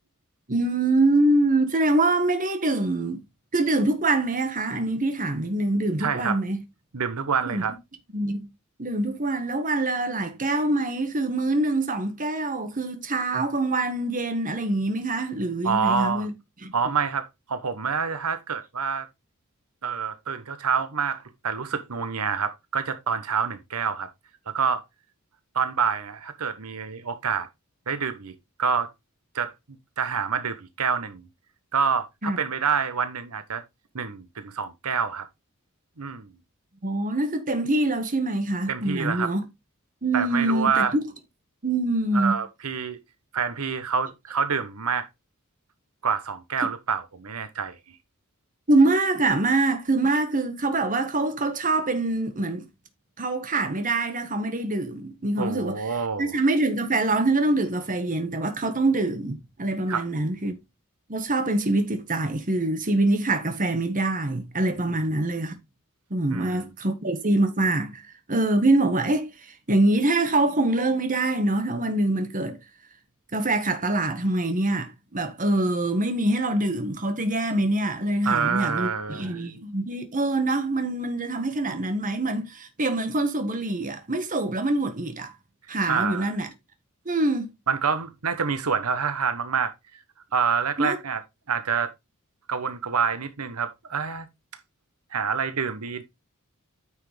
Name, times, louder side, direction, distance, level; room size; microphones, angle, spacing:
voice 1, 0.5-3.2 3.5-6.6 7.5-7.6 8.1-8.5 8.8-16.3 16.6-16.7 32.2-32.4 36.8-39.4 40.0-40.8 41.6-42.4 48.7-52.7 53.2-55.8 56.2-60.6 61.1-65.5 66.1-68.0 68.3-69.3 69.7-72.6 73.3-85.3 85.7-86.5 87.0-87.5 90.8-91.0, right 2 dB, 40° right, 1.4 m, -24 dB
voice 2, 6.0-6.4 6.9-7.7 15.6-16.3 16.7-19.1 19.8-24.1 24.5-24.8 25.5-27.5 27.9-28.3 28.6-28.9 29.3-29.5 30.0-31.2 31.7-33.6 33.9-35.3 36.0-36.3 38.7-39.3 40.1-40.9 42.1-43.0 43.3-45.1 46.0-47.8 55.4-56.3 59.9-60.1 66.3-66.7 78.2-79.4 85.9-86.3 87.7-89.7 90.3-91.2 91.5-91.9 92.5-94.3 95.1-96.0, right 6 dB, 80° right, 1.0 m, -27 dB
9.6 x 5.8 x 3.3 m
head